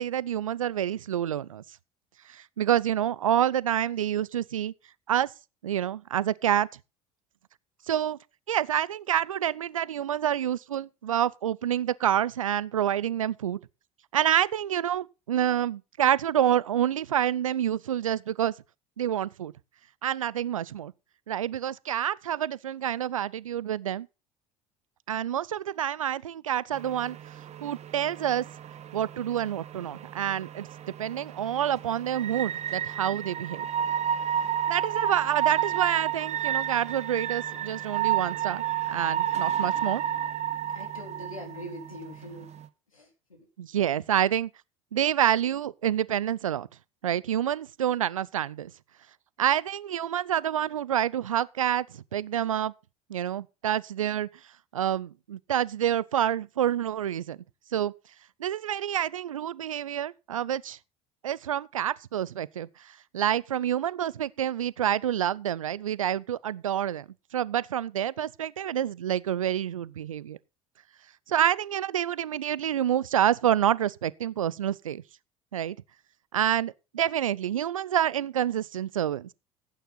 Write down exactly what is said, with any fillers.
that humans are very slow learners, because you know all the time they used to see us, you know as a cat. So yes, I think cat would admit that humans are useful of opening the cars and providing them food. And I think you know uh, cats would o- only find them useful just because they want food and nothing much more, right? Because cats have a different kind of attitude with them, and most of the time I think cats are the one who tells us what to do and what to not, and it's depending all upon their mood that how they behave. That is, a, why- uh, that is why I think you know cats would rate us just only one star and not much more. I totally agree with you. You know. Yes, I think they value independence a lot, right? Humans don't understand this. I think humans are the one who try to hug cats, pick them up, you know, touch their um, touch their fur for no reason. So this is very, I think, rude behavior, uh, which is from cat's perspective. Like from human perspective, we try to love them, right? We try to adore them. From but from their perspective, it is like a very rude behavior. So I think, you know, they would immediately remove stars for not respecting personal space, right? And definitely, humans are inconsistent servants.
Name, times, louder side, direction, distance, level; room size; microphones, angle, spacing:
voice 1, 0.0-1.6 2.3-4.7 5.1-5.3 5.6-6.7 7.9-8.2 8.5-13.6 14.1-18.5 19.0-19.5 20.0-20.9 21.3-24.1 25.1-27.2 27.6-28.4 28.9-30.7 31.0-33.7 34.7-40.0 43.6-44.5 44.9-46.7 47.0-48.7 49.4-52.7 53.1-54.3 54.7-57.4 57.7-57.9 58.4-60.8 61.2-62.7 63.1-67.1 67.3-70.4 71.3-75.0 75.5-75.8 76.3-79.3, right 10 dB, 80° right, 0.5 m, -27 dB
sound 1, 26.7-42.7, right 10 dB, 40° right, 1.6 m, -31 dB
voice 2, 40.7-42.5 42.9-43.5, left 1 dB, 85° left, 3.9 m, -43 dB
15.5 x 9.1 x 4.0 m
figure-of-eight pair, 65°, 17 cm